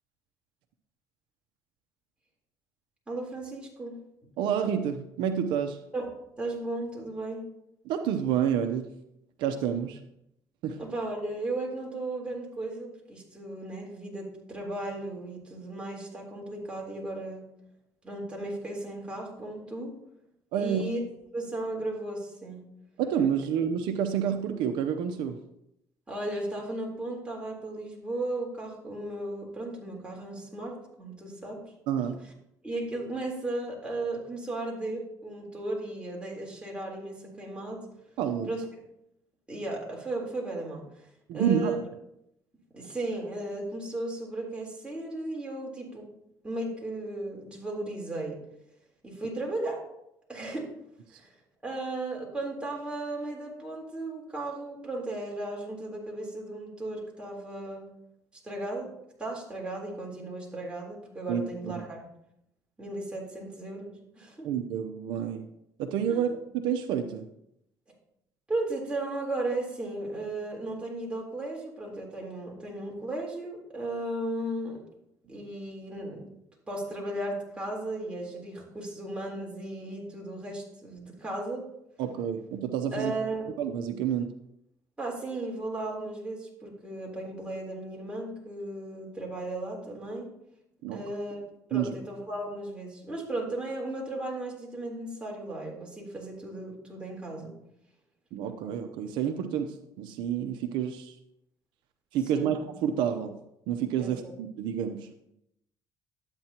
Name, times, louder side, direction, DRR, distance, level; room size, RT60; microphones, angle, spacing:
voice 1, 3.1-4.0 5.9-6.1 6.4-7.4 10.8-17.4 18.0-19.9 20.6-21.0 21.3-22.6 26.1-31.6 32.2-32.3 32.6-37.9 38.4-38.7 39.5-41.1 41.3-41.8 42.7-46.1 46.4-48.4 49.0-49.8 50.3-50.7 51.1-51.3 51.6-57.8 58.4-58.9 59.2-62.1 62.8-64.5 66.1-66.3 68.5-74.9 75.3-76.2 76.7-81.6 82.9-83.5 85.0-90.3 90.9-91.4 91.7-97.5 102.3-102.5 104.0-104.2, right 2 dB, 15° right, -2 dB, 3.7 m, -35 dB
voice 2, 4.4-5.8 7.9-8.9 9.4-10.0 10.6-10.8 20.5-20.9 23.0-25.4 31.9-32.2 38.2-38.5 41.3-41.7 61.3-61.8 64.4-65.4 65.8-67.2 82.0-83.1 83.6-84.3 90.8-91.0 91.7-91.9 98.3-101.1 102.1-103.4 103.7-105.1, right 8 dB, 80° right, 7 dB, 0.7 m, -29 dB
12.0 x 8.8 x 2.9 m, 0.79 s
cardioid pair, 95°, 8 cm